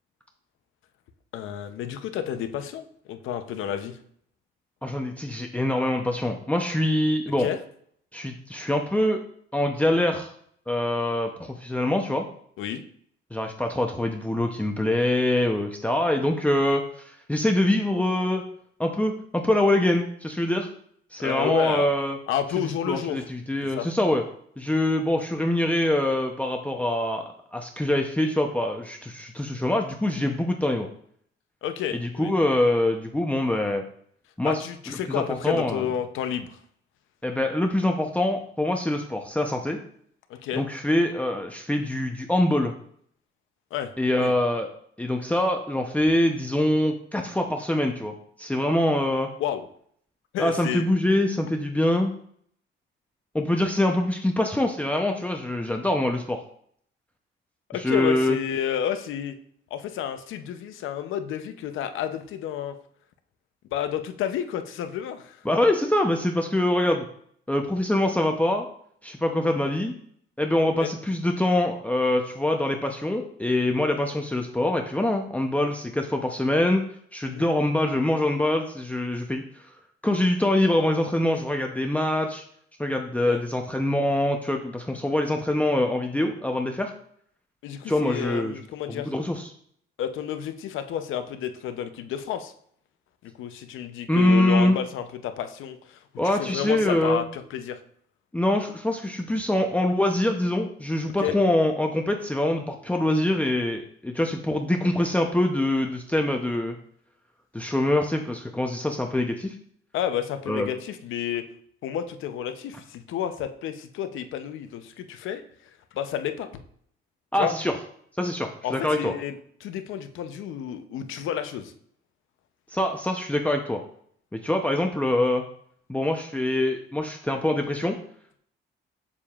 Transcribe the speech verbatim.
Euh, mais du coup, toi, t'as des passions ou pas un peu dans la vie? Oh, j'en ai, tu sais que j'ai énormément de passion. Moi, je suis, Ok. bon, je suis, je suis un peu en galère euh, professionnellement, tu vois. Oui. J'arrive pas trop à trouver de boulot qui me plaît, euh, et cetera. Et donc, euh, j'essaye de vivre euh, un peu, un peu à la wall again. Tu vois ce que je veux dire? C'est Euh, vraiment, ouais. euh, Un peu je fais au du jour le sport, je fais des jour. activités. C'est euh, c'est ça. ça, ouais. Je, bon, je suis rémunéré euh, par rapport à, à ce que j'avais fait, tu vois. Pas, je, touche- je touche au chômage. Du coup, j'ai beaucoup de temps libre. Ok. Et du coup, Oui. euh, du coup, bon, ben, moi, Bah, tu, tu le fais plus quoi à peu près dans important. euh, ton temps libre? Eh ben, le plus important pour moi, c'est le sport, c'est la santé. Ok. Donc, je fais, euh, je fais du, du handball. Ouais. Et, Oui. euh, et donc, ça, j'en fais, disons, quatre fois par semaine, tu vois. C'est vraiment. euh, Waouh. Ah, ça me fait C'est. bouger, ça me fait du bien. On peut dire que c'est un peu plus qu'une passion, c'est vraiment, tu vois, je- j'adore, moi, le sport. Ok, ouais, c'est. Je. euh, ouais, c'est. En fait, c'est un style de vie, c'est un mode de vie que t'as adopté dans. Bah, dans toute ta vie, quoi, tout simplement. Bah ouais, c'est ça, bah, c'est parce que, regarde, euh, professionnellement, ça va pas, je sais pas quoi faire de ma vie. Eh ben, on va Ok. passer plus de temps, euh, tu vois, dans les passions. Et moi, la passion, c'est le sport. Et puis voilà, hein. Handball, c'est quatre fois par semaine. Je dors en handball, je mange en handball. Je, je fais... Quand j'ai du temps libre avant les entraînements, je regarde des matchs, je regarde euh, des Ok. entraînements, tu vois, parce qu'on s'envoie les entraînements euh, en vidéo avant de les faire. Mais du coup, Tu vois, moi, c'est. je, je euh, Comment prends dire? beaucoup de ressources. Euh, ton objectif à toi, c'est un peu d'être dans l'équipe de France. Du coup, si tu me dis que le handball, c'est Hum, un peu ta passion, ou tu ah, fais tu sais, vraiment ça euh, par pur plaisir. non, je, je pense que je suis plus en, en loisir, disons. Je joue Ok. pas trop en, en compète, c'est vraiment par pur loisir et, et tu vois, c'est pour décompresser un peu de, de ce thème de, de chômeur, tu sais, parce que quand on se dit ça, c'est un peu négatif. Ah, bah c'est un peu Euh, négatif, mais pour moi, tout est relatif. Si toi, ça te plaît, si toi, t'es épanoui dans ce que tu fais, bah ça ne l'est pas. Tu Ah, c'est vois? sûr, ça c'est sûr, je suis En fait, d'accord avec toi. c'est tout dépend du point de vue où, où tu vois la chose. Ça, ça, je suis d'accord avec toi. Mais tu vois, par exemple, euh, bon, moi, je fais, moi, j'étais un peu en dépression.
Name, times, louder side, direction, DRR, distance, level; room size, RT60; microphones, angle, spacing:
voice 1, 1.3-4.0 7.4-7.6 12.6-12.8 21.2-21.9 22.3-23.2 23.7-23.9 31.6-32.3 34.4-36.6 40.3-40.6 43.7-43.9 44.2-44.3 49.4-49.6 50.3-50.9 57.7-59.3 59.7-62.8 63.7-65.4 70.8-70.9 77.2-77.5 83.2-83.4 87.6-89.1 90.0-92.5 93.2-97.8 101.2-101.4 109.9-111.4 111.8-116.5 117.3-117.5 118.6-121.7, left 9 dB, 85° left, 8 dB, 0.7 m, -31 dB
voice 2, 4.8-7.5 8.1-9.2 9.5-10.3 10.7-12.3 13.3-18.4 18.8-20.7 21.1-22.2 22.5-24.2 24.6-30.9 31.9-33.8 34.4-34.6 34.9-35.8 37.2-39.8 40.5-42.7 44.0-44.7 45.0-49.3 50.4-52.1 53.3-56.4 57.7-58.4 65.4-67.0 67.5-68.7 69.0-69.9 70.4-76.8 77.1-79.4 80.0-82.4 82.8-86.9 87.8-88.5 88.9-89.5 94.1-94.8 96.2-97.2 98.3-106.8 107.5-109.6 110.5-110.7 117.3-117.7 118.2-119.1 122.7-123.8 124.3-125.4 125.9-128.0, left 1 dB, 5° left, 2 dB, 0.7 m, -24 dB
7.3 x 6.8 x 2.4 m, 0.64 s
cardioid pair, 90°, 20 cm